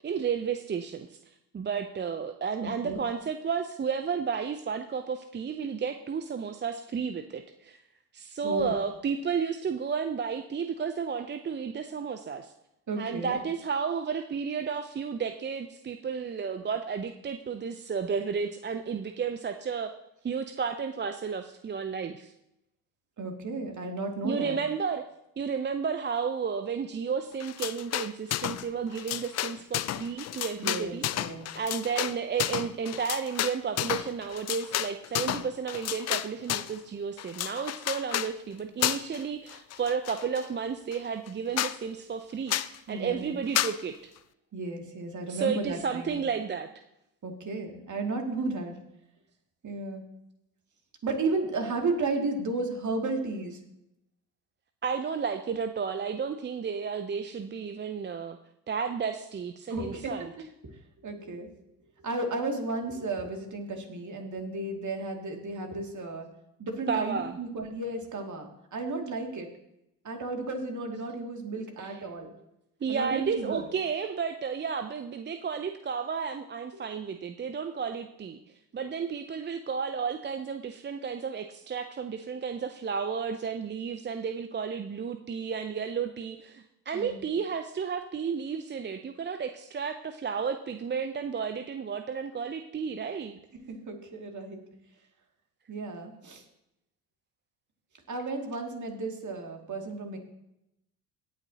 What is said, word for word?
in railway stations. But uh, and and the concept was whoever buys one cup of tea will get two samosas free with it. So Oh, uh, people used to go and buy tea because they wanted to eat the samosas. And that okay. is how, over a period of few decades, people uh, got addicted to this uh, beverage, and it became such a huge part and parcel of your life. Okay, I did not know You that. remember, you remember how uh, when Geo SIM came into existence, they were giving the SIMs for free to everybody, Yes, yes. and then e- en- entire Indian population nowadays, like seventy percent of Indian population uses Geo SIM. Now it's no longer free, but initially for a couple of months they had given the SIMs for free, and Yes, everybody yes. took it. Yes, yes, I So remember it is that something time. like that. Okay, I did not know that. Yeah. But even uh, have you tried these those herbal teas? I don't like it at all. I don't think they are. They should be even uh, tagged as tea. It's an Okay. insult. Okay. I I was once uh, visiting Kashmir, and then they they had the, they have this uh, different kind Kawa. of tea called here is kawa. I don't like it at all because you know do not use milk at all, and not Yeah, it even is sugar. okay, but uh, yeah, but, but they call it kava. I'm I'm fine with it. They don't call it tea. But then people will call all kinds of different kinds of extract from different kinds of flowers and leaves, and they will call it blue tea and yellow tea. I mean, tea Hmm. has to have tea leaves in it. You cannot extract a flower pigment and boil it in water and call it tea, right? Okay, right. Yeah. I went once met this uh, person from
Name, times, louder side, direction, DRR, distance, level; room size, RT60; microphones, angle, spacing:
voice 1, 0.0-7.8 8.1-12.5 13.0-19.9 20.2-22.3 24.2-25.1 25.4-31.0 31.6-44.0 45.3-46.7 54.8-58.4 58.7-60.3 66.9-67.4 71.8-72.0 72.8-78.4 78.7-93.4, right 6 dB, 25° right, 8 dB, 0.6 m, -32 dB
voice 2, 2.6-3.0 8.4-8.7 12.9-13.4 23.2-24.6 30.6-31.4 42.9-43.3 44.5-46.2 47.2-48.8 49.6-50.0 51.0-53.6 59.7-60.1 60.6-60.8 61.0-61.5 62.0-66.3 66.6-69.5 70.0-72.3 72.9-73.7 86.9-87.2 93.5-94.6 95.7-96.4 98.1-100.2, right 3 dB, 40° right, 2 dB, 2.4 m, -33 dB
sound 1, 27.4-28.7 28.9-36.8 37.2-38.3 38.8-39.2 39.5-40.5 40.9-41.0 41.3-41.4 41.6-41.8 42.5-42.8 43.5-43.8, left 12 dB, 35° left, 0.5 m, -31 dB
17.5 x 8.9 x 2.8 m, 0.84 s
hypercardioid pair, 55°, 46 cm